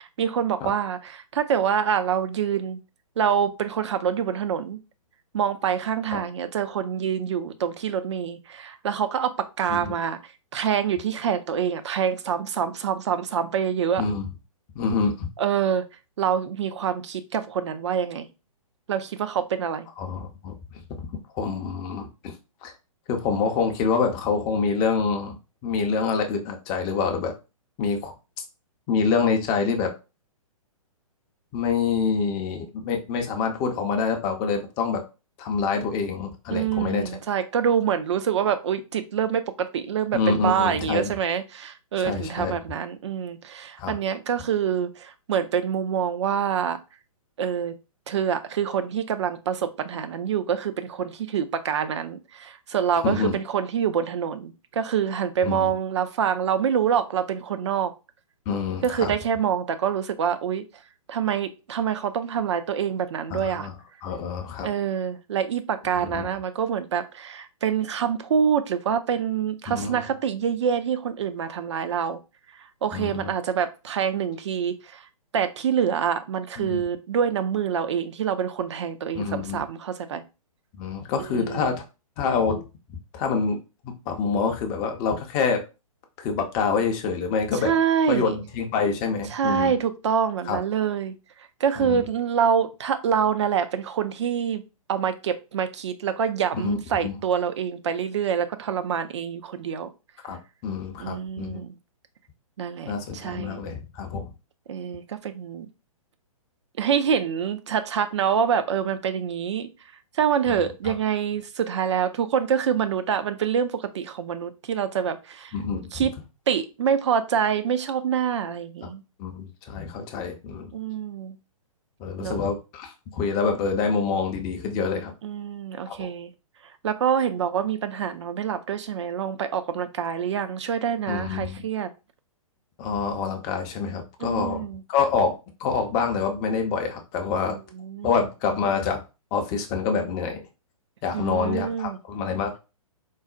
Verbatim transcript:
มีคนบอกว่า ครับ ถ้าเกิดว่า อ่า เรายืน เราเป็นคนขับรถอยู่บนถนน มองไปข้างทคราัง บ เงี้ย เจอคนยืนอยู่ตรงที่รถเมล์ แล้วเขาก็เอาปากกาอืม มาแทงอยู่ที่แขนตัวเองอะ แทงซ้ำ ๆ ๆ ๆ ไปเยอะ ๆ ออะ ืม อือฮึ เออ เรามีความคิดกับคนนั้นว่ายังไง? เราคิดว่าเขาเป็นอะไร? อ๋อ ผม คือผมก็คงคิดว่าแบบเขาคงมีเรื่อง มีเรื่องอะไรอึดอัดใจหรือเปล่า? หรือแบบมี ค มีเรื่องในใจที่แบบ ไม่ ไม่ ไม่สามารถพูดออกมาได้หรือเปล่า? ก็เลยต้องแบบทำร้ายตัวเอง อะอืไร ผมม ไม่แน่ใจ ใช่ ก็ดูเหมือนรู้สึกว่าแบบ อุ๊ย จิตเริ่มไม่ปกติ เริ่มแบอืบเป็นบ้า อม ย่าๆ ๆ งใชงี้แล้วใช่ไหม? เออ ถึงท่ ำแบบๆ นั้น อืม อันเนี้ย ครับ ก็คือเหมือนเป็นมุมมองว่า เอ่อ เธออะคือคนที่กำลังประสบปัญหานั้นอยู่ ก็คือเป็นคนที่ถือปากกานั้น ส่วนเราอก็ือคฮืึ อเป็นคนที่อยู่บนถนน ก็คือหันไปมองอืม รับฟัง เราไม่รู้หรอก เราเป็นคนนอก อืม ก็คครือัได้แค่บ มอง แต่ก็รู้สึกว่า อุ๊ย ทำไม ทำไมเขาต้องทำร้ายตัวเองแบบนั้นอดะ้วยฮอะ ะ เออ ๆ ครัเอบ อ และอีปากกานั้นน่ะ อืม มันก็เหมือนแบบเป็นคำพูด หรือว่าเป็นทอืัศนคม ติแย่ ๆ ที่คนอื่นมาทำร้ายเรา โอเค มันอาอืม จจะแบบแทง หนึ่ง ที แต่ที่เหลืออะมันคอืือม ด้วยน้ำมือเราเอง ที่เราเป็นคนแทงตัวเออืงซม ้ำ ๆ เข้าใจไหม? อืม ก็คือถ้า ถ ถ้าเอา ถ้ามัน อ ปรับมุมมอง ก็คือแบบว่าเราก็แค่ถือปากกาไว้เฉย ๆ หรือไม่ก็ใชแบบ ่ ก็โยนทิ้งไปใช่ไหม? ใช่ อืม ถูกต้องแบครบนัั้บ นเลย ก็คือ อ อืม เรา ถ้า เรานั่นแหละเป็นคนที่เอามาเก็บมาคิด แล้วก็ย้อืำใส่ม ๆ ตัวเราเองไปเรื่อย ๆ แล้วก็ทรมานเองอยู่คนเดียว ครับ อืม อืครับ อืม ม นั่นแหละ น่าสนใใชจ่ มากเลย ครับผม เออ ก็เป็น ให้เห็นชัด ๆ เนาะว่าแบบ เออ มันเป็นอย่างงี้ ช่างมันเอถือะ ครยัับ งไงสุดท้ายแล้วทุกคนก็คือมนุษย์อะ มันเป็นเรื่องปกติของมนุษย์ที่เราจะแบบอือฮึ คิด ติ ไม่พอใจ ไม่ชอบหน้า อะไรอย่างงครีับ ้ อืม ใช่ เข้าใจ อืม อืม เออ รูเ้นาสึกว่า ะ คุยแล้วแบบ เออ ได้มุมมองดี ๆ ขึ้นเยอะเลยครับ อืม โอเค ครับผม แล้วก็เห็นบอกว่ามีปัญหานอนไม่หลับด้วยใช่ไหม? ลองไปออกกำลังกายหรือยัง? ช่วยได้นอืะคลายเคม รียด อ๋อ ออกกำลังกายใช่ไหมครับ? อืก็ ม ก็ออก ก็ออกบ้าง แต่ว่าไม่ได้บ่อยครับ แบบว่า อืเพราะว่าม กลับมาจากออฟฟิศมันก็แบบเหนื่อย อยากอืนอน อยากพัก ม อะไรมาก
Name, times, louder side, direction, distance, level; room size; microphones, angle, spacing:
voice 1, 0.0-2.8 3.2-4.8 5.3-14.0 15.4-15.9 16.2-18.3 18.9-19.9 36.5-46.8 47.4-47.7 48.1-57.9 58.8-60.6 61.1-63.7 64.6-72.2 72.6-75.1 75.3-80.2 81.2-81.8 87.6-88.4 89.3-91.2 91.6-94.6 94.9-99.9 101.0-101.8 102.6-103.6 104.7-105.7 106.8-109.7 110.1-115.5 115.9-116.1 116.5-119.0 120.7-121.4 122.2-122.4 125.2-126.3 126.8-131.9 134.2-134.8 137.5-138.3 141.1-142.0, right 8 dB, 50° right, 0.4 m, -26 dB
voice 2, 14.0-14.3 14.7-15.3 20.0-20.6 21.4-22.3 22.6-22.7 23.1-27.3 27.8-28.1 28.9-29.9 31.5-35.0 35.4-37.0 40.1-41.1 42.0-42.6 43.8-44.0 53.0-53.3 55.4-55.7 58.5-59.1 63.3-63.7 64.0-64.7 66.0-66.3 69.7-70.0 72.9-73.3 76.6-76.9 79.1-79.6 80.8-81.8 82.2-82.6 83.1-83.6 83.8-85.6 86.2-87.7 88.1-89.7 90.5-90.6 91.8-92.0 96.5-96.8 97.0-97.1 100.2-100.4 100.6-101.6 102.9-104.3 110.5-110.9 115.5-116.1 118.8-118.9 119.2-120.7 122.0-125.1 125.9-126.1 131.1-131.6 132.8-135.3 135.6-137.6 138.0-139.0 139.3-140.4 141.0-142.6, left 5 dB, 20° left, 0.5 m, -26 dB
3.8 x 2.0 x 2.4 m
figure-of-eight pair, 125°, 19 cm